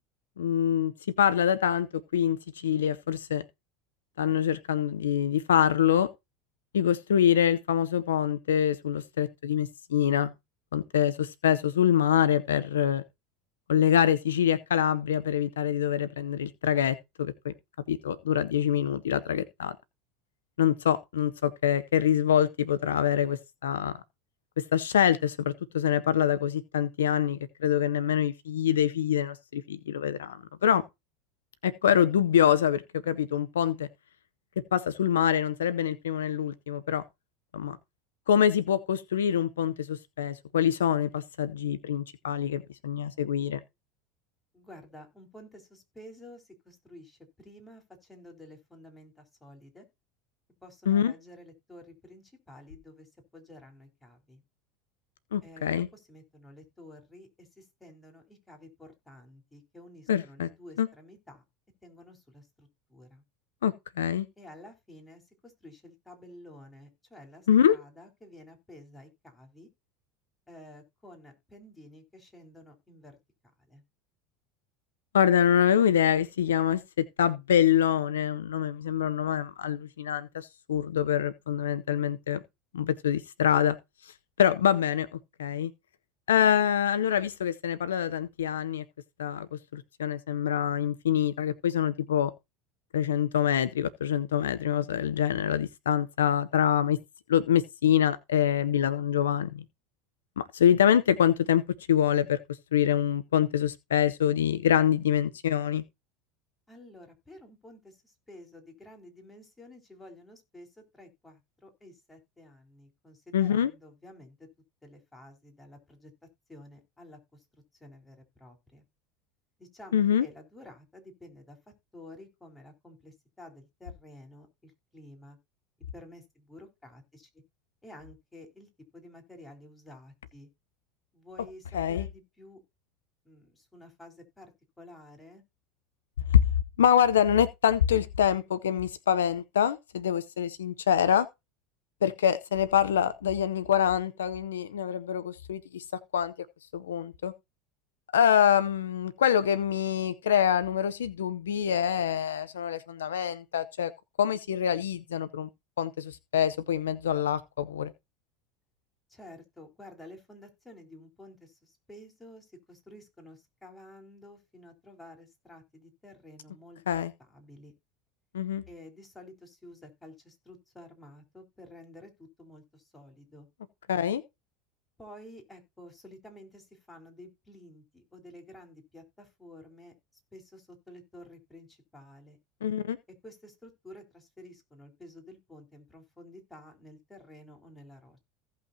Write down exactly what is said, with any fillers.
Mhmm, si parla da tanto qui in Sicilia, e forse stanno cercando di di farlo, di costruire il famoso ponte sullo Stretto di Messina, ponte sospeso sul mare per collegare Sicilia e Calabria, per evitare di dovere prendere il traghetto, che poi, capito, dura dieci minuti la traghettata. Non so non so che che risvolti potrà avere questa questa scelta, e soprattutto se ne parla da così tanti anni che credo che nemmeno i figli dei figli dei nostri figli lo vedranno. Però, ecco, ero dubbiosa perché ho capito un ponte che passa sul mare non sarebbe né il primo né l'ultimo, però insomma come si può costruire un ponte sospeso? Quali sono i passaggi principali che bisogna seguire? Guarda, un ponte sospeso si costruisce prima facendo delle fondamenta solide che possono Mh-mh. reggere le torri principali dove si appoggeranno i cavi. Eh, Okay, dopo si mettono le torri e si stendono i cavi portanti che uniscono le due perfetto. estremità e tengono su la struttura. Okay. E alla fine si costruisce il tabellone, cioè la Mh-mh. strada che viene appesa ai cavi eh, con pendini che scendono in verticale. Guarda, non avevo idea che si chiamasse tabellone, un nome mi sembra un nome allucinante, assurdo per fondamentalmente un pezzo di strada. Però va bene, okay. Ehm, allora visto che se ne parla da tanti anni e questa costruzione sembra infinita, che poi sono tipo trecento metri, quattrocento metri, una cosa del genere, la distanza tra Messi lo Messina e Villa San Giovanni. Ma solitamente quanto tempo ci vuole per costruire un ponte sospeso di grandi dimensioni? Allora, per un ponte sospeso di grandi dimensioni ci vogliono spesso tra i quattro e i sette anni, Mh-mh. considerando ovviamente tutte le fasi, dalla progettazione alla costruzione vera e propria. Diciamo Mh-mh. che la durata dipende da fattori come la complessità del terreno, il clima, i permessi burocratici e anche il tipo di materiali usati. Vuoi sapere Okay. di più, mm, su una fase particolare? Ma guarda, non è tanto il tempo che mi spaventa, se devo essere sincera, perché se ne parla dagli anni 'quaranta, quindi ne avrebbero costruiti chissà quanti a questo punto. Uhm, quello che mi crea numerosi dubbi è sono le fondamenta, cioè c come si realizzano per un ponte sospeso, poi in mezzo all'acqua pure. Certo, guarda, le fondazioni di un ponte sospeso si costruiscono scavando fino a trovare strati di terreno molto Okay. stabili Mh-mh. e di solito si usa calcestruzzo armato per rendere tutto molto solido. Okay. Poi, ecco, solitamente si fanno dei plinti o delle grandi piattaforme, spesso sotto le torri principali, Mh-mh. e queste strutture trasferiscono il peso del ponte in profondità nel terreno o nella roccia.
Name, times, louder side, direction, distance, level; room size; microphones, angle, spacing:
voice 1, 0.4-0.9 1.2-3.4 4.2-6.1 6.7-10.3 10.7-13.0 13.7-17.5 17.9-19.8 20.6-23.9 24.6-30.8 31.6-33.9 34.7-37.0 37.5-37.8 38.3-43.6 50.9-51.1 55.3-55.9 60.1-60.5 60.8-60.9 63.6-64.3 67.5-67.8 75.1-82.4 82.7-83.8 84.4-85.7 86.3-88.8 89.2-92.3 92.9-97.0 97.3-99.6 100.4-101.6 101.9-102.4 102.7-105.8 113.3-113.7 119.9-120.3 131.7-132.1 136.8-141.3 142.0-145.8 146.1-146.3 146.7-147.3 148.1-153.9 154.2-155.5 155.8-157.9 166.9-167.1 168.3-168.6 173.9-174.2 182.6-183.0, left 9 dB, 85° left, 0.7 m, -25 dB
voice 2, 44.5-49.9 50.6-54.4 55.4-61.4 61.8-63.2 64.4-69.7 70.5-73.2 73.7-73.8 106.7-114.5 114.8-116.1 116.5-117.4 117.8-118.8 119.6-121.6 121.9-125.4 125.9-127.3 127.8-130.5 131.1-132.6 133.2-135.4 159.1-166.8 167.3-167.7 168.7-173.5 175.0-179.9 180.3-182.4 183.2-188.2, left 1 dB, 10° left, 4.0 m, -51 dB
16.0 x 5.7 x 2.8 m
hypercardioid pair, 85°, 0 cm